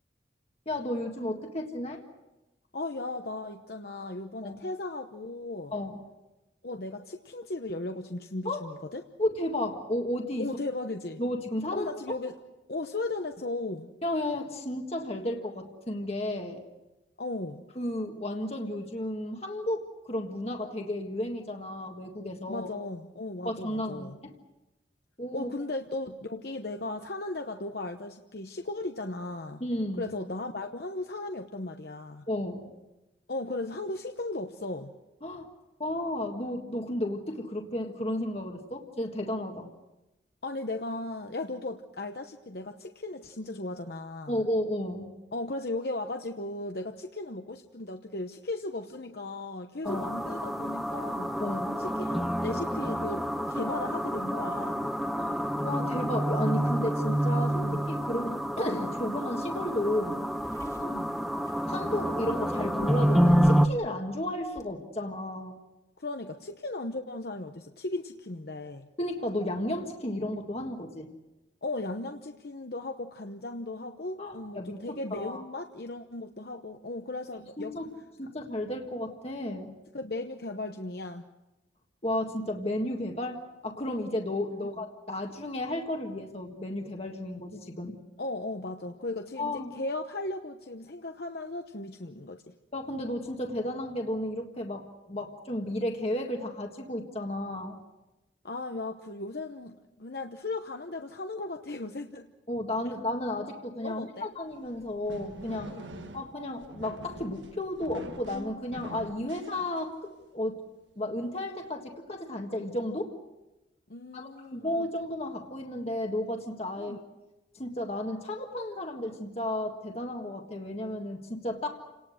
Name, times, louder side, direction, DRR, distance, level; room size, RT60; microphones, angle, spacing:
voice 1, 0.6-2.0 4.4-4.6 5.7-6.0 8.4-8.7 9.2-10.5 11.2-11.9 14.0-16.6 17.7-22.7 23.4-24.3 25.2-25.5 29.6-30.1 32.3-32.7 35.2-35.5 35.8-39.7 44.3-45.1 49.8-50.1 51.4-51.8 55.2-57.6 58.0-60.3 61.7-65.6 69.0-71.1 74.2-75.4 77.6-77.9 78.2-79.8 82.0-88.0 89.4-89.7 92.7-97.8 102.5-105.8 106.1-110.6 111.0-113.1 114.1-117.0 117.5-121.9, left 1 dB, 35° left, 2 dB, 1.6 m, -33 dB
voice 2, 2.7-5.7 6.6-9.0 10.4-11.2 11.7-12.3 12.7-13.9 17.2-17.6 22.5-24.1 25.3-29.6 30.0-32.3 33.3-34.9 40.4-44.4 45.3-51.4 51.8-54.9 57.4-57.8 60.8-61.1 66.0-68.9 71.6-77.7 79.9-81.2 88.2-92.4 98.4-102.3 103.8-104.3 105.7-106.1 113.9-114.7 116.8-117.0, left 2 dB, 55° left, 5 dB, 0.9 m, -36 dB
sound 1, 49.9-63.7, equal, ahead, 0.9 m, -28 dB
sound 2, 59.9-62.3 62.8-63.8 64.1-64.6, equal, 20° left, 2.0 m, -47 dB
sound 3, 104.5-110.1, right 1 dB, 85° right, 1.6 m, -45 dB
30.0 x 19.0 x 6.5 m, 1.0 s
head